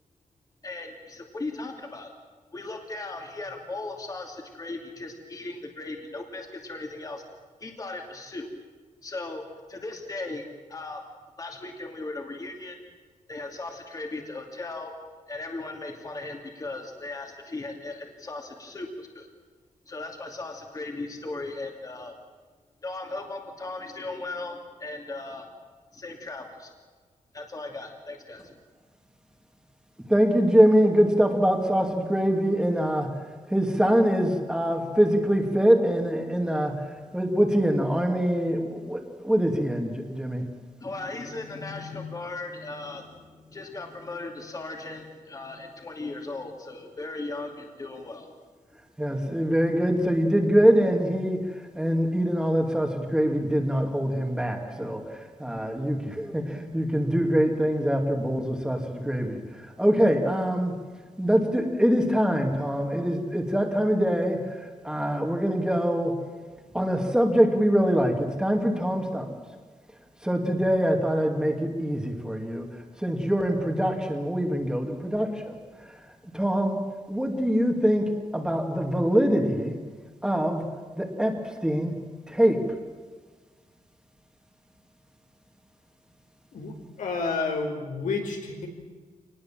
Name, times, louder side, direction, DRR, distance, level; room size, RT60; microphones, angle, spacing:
voice 1, 0.6-2.1 2.5-7.2 7.6-8.5 9.0-10.4 10.7-11.0 11.4-12.8 13.3-14.9 15.3-19.3 19.9-22.1 22.8-25.5 25.9-26.7 27.3-28.5 40.8-48.3, left 2 dB, 25° left, 2 dB, 2.7 m, -37 dB
voice 2, 30.1-33.1 33.5-36.8 37.1-40.4 49.0-51.5 51.7-59.4 59.8-60.8 61.2-66.2 66.7-69.3 70.2-72.7 73.0-75.5 76.3-76.8 77.1-79.8 80.2-80.7 81.0-82.0 82.3-82.7, equal, 5° right, 2 dB, 2.4 m, -24 dB
voice 3, 86.5-88.7, left 4 dB, 80° left, 2 dB, 5.0 m, -30 dB
26.5 x 20.5 x 7.5 m, 1.4 s
wide cardioid pair, 165°, 13 cm